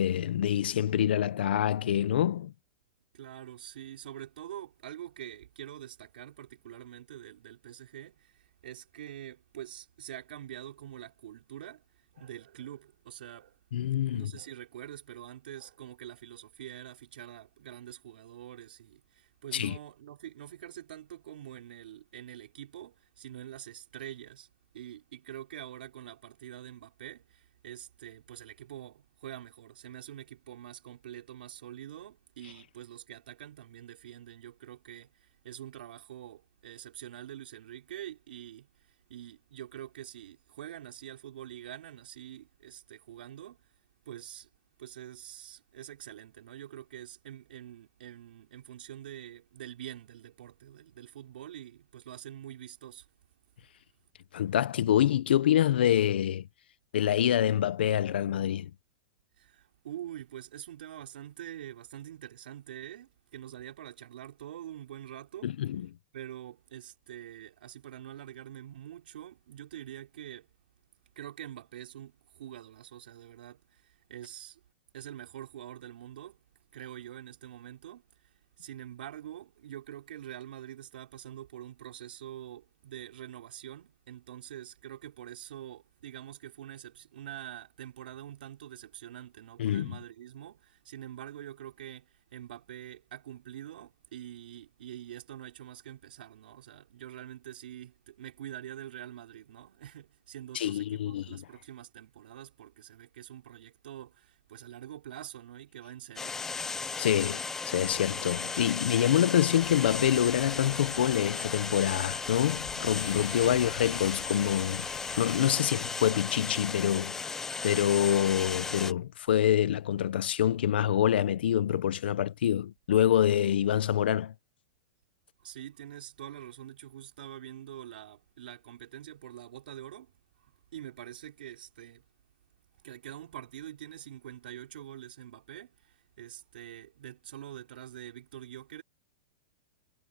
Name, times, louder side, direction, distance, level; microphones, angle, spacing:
voice 1, 0.0-2.5 13.7-14.3 19.5-19.7 54.3-56.4 56.9-58.7 65.4-65.8 89.6-90.0 100.5-101.4 107.0-114.9 115.2-124.3, left 10 dB, 80° left, 0.9 m, -26 dB
voice 2, 3.1-13.6 14.1-43.7 44.1-44.5 44.8-53.1 59.4-65.5 66.1-70.5 71.2-74.6 74.9-76.4 76.7-106.4 113.4-113.6 115.6-115.7 125.4-132.1 132.8-138.8, right 11 dB, 75° right, 5.4 m, -45 dB
sound 1, 106.2-118.9, left 4 dB, 10° left, 0.4 m, -36 dB
sound 2, 109.5-115.9, left 16 dB, 45° left, 1.1 m, -46 dB
supercardioid pair, 170°, 5 cm